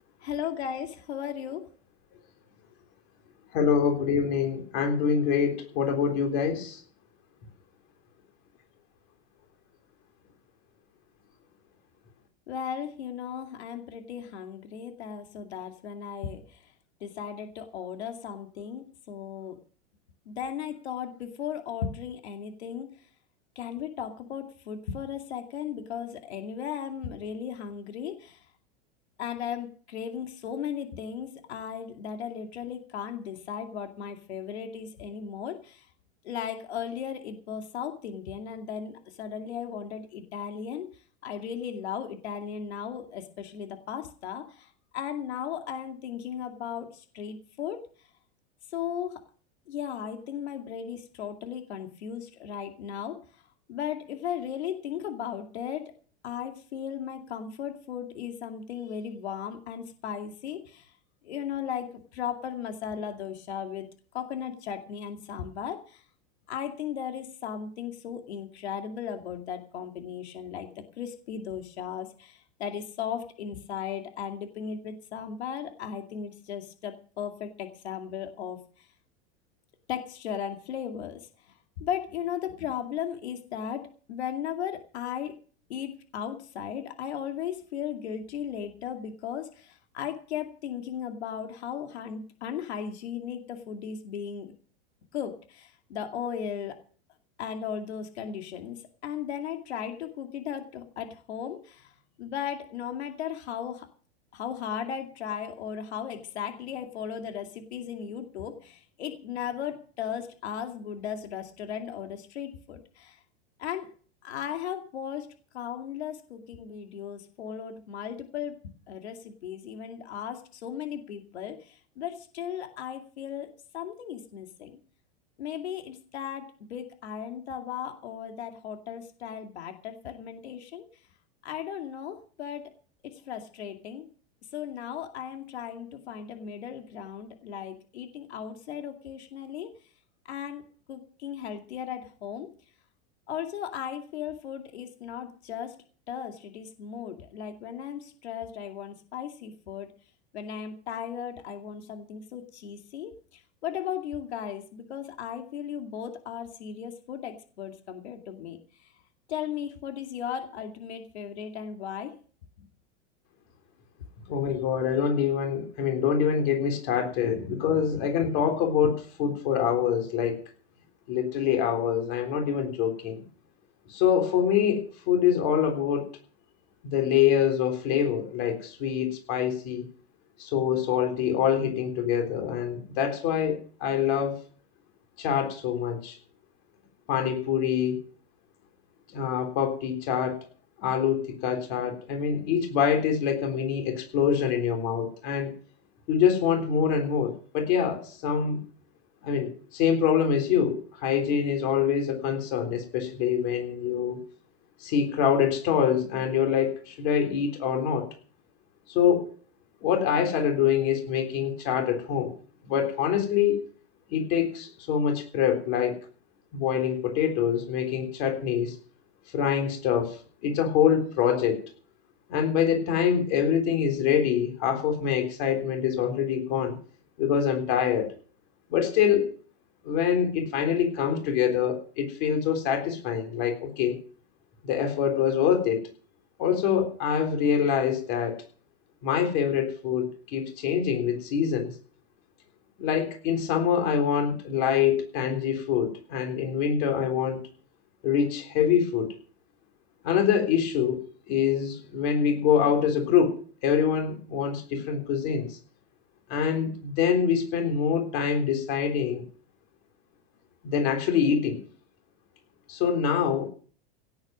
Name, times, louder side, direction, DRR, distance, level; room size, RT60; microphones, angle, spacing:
voice 1, 0.2-1.7 12.5-16.7 17.0-19.6 20.3-22.9 23.6-28.5 29.2-35.9 36.2-40.9 41.2-47.8 48.7-49.2 49.7-53.2 53.7-55.9 56.2-60.9 61.2-63.9 64.1-66.0 66.5-78.9 79.9-81.3 81.8-85.4 85.7-94.5 95.1-96.8 97.4-101.9 102.2-103.9 104.3-113.2 113.6-113.9 114.2-115.3 115.5-124.8 125.4-130.9 131.4-132.7 133.0-134.1 134.5-139.7 140.2-142.5 143.3-149.9 150.3-158.6 159.3-162.2 162.6-162.7, left 9 dB, 85° left, 5 dB, 2.4 m, -36 dB
voice 2, 3.5-6.8 164.3-170.4 171.1-173.2 173.9-176.1 176.8-179.8 180.4-184.4 185.2-186.1 187.1-188.0 189.1-190.4 190.8-195.5 196.1-198.6 199.2-204.2 204.8-208.1 208.9-209.3 209.8-212.3 212.7-213.6 214.1-216.0 216.5-218.8 219.3-220.2 220.4-221.6 222.3-226.8 227.2-228.1 228.7-229.3 229.8-234.0 234.6-235.9 236.4-238.4 239.0-241.7 242.8-247.4 248.0-249.1 250.0-255.6 256.3-259.2 260.6-261.6 262.7-263.5, left 8 dB, 35° left, 4 dB, 3.8 m, -25 dB
17.5 x 8.7 x 6.1 m, 0.43 s
supercardioid pair, 175°, 32 cm